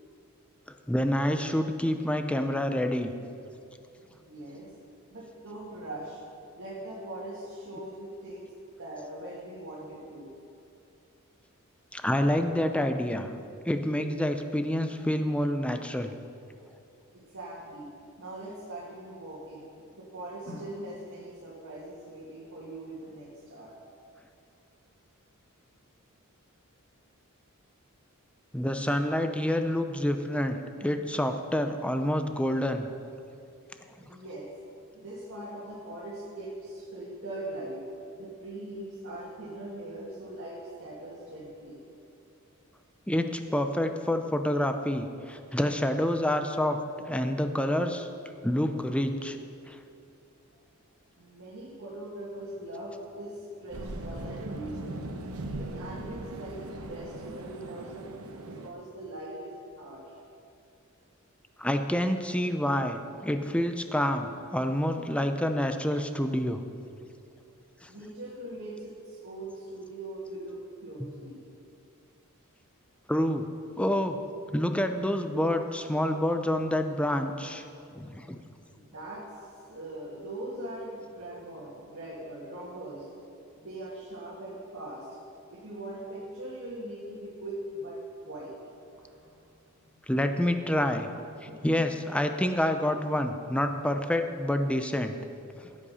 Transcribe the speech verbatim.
Then I should keep my camera ready. Yes, but don't rush. Let the forest show you things that when we wanted to. I like that idea. It makes the experience feel more natural. Exactly. Now let's continue walking. The forest still has many surprises waiting for you in the next hour. The sunlight here looks different. It's softer, almost golden. Yes, this part of the forest gets filtered light. The tree leaves are thinner here, so light scatters gently. It's perfect for photography. The shadows are soft and the colors look rich. Many photographers love this stretched panoramic view. Even animals like to rest here because the because the light isn't harsh. I can see why. It feels calm, almost like a natural studio. Nature creates its own studio if you look closely. True. Oh, look at those birds, small birds on that branch. That's uh, those are dragon, drag, uh, drongos. They are sharp and fast. If you want a picture, you'll need to be quick but quiet. Let me try. Yes, I think I got one. Not perfect, but decent.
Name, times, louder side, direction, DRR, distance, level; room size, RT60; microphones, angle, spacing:
voice 1, 0.9-3.1 11.9-13.3 13.7-16.1 28.5-32.9 43.1-46.8 47.0-48.1 48.4-49.4 49.7-49.8 61.6-66.6 67.8-67.9 73.1-73.4 73.8-74.2 74.5-77.6 77.9-78.4 90.1-91.1 91.6-95.2 95.6-95.7, left 1 dB, 5° left, 7 dB, 0.6 m, -28 dB
voice 2, 4.1-4.7 5.0-6.2 6.6-8.5 8.8-10.3 15.0-15.1 17.1-17.9 18.2-23.7 34.0-34.5 34.9-37.8 38.1-41.8 51.2-55.1 55.4-58.0 58.4-60.1 67.9-71.4 78.7-79.3 79.7-83.1 83.6-85.1 85.5-88.5 88.9-89.4 91.5-91.7, right 1 dB, 60° right, -8 dB, 2.4 m, -41 dB
sound 1, 53.7-58.7, right 2 dB, 85° right, 1.0 m, -39 dB
15.0 x 8.6 x 5.5 m, 2.6 s
head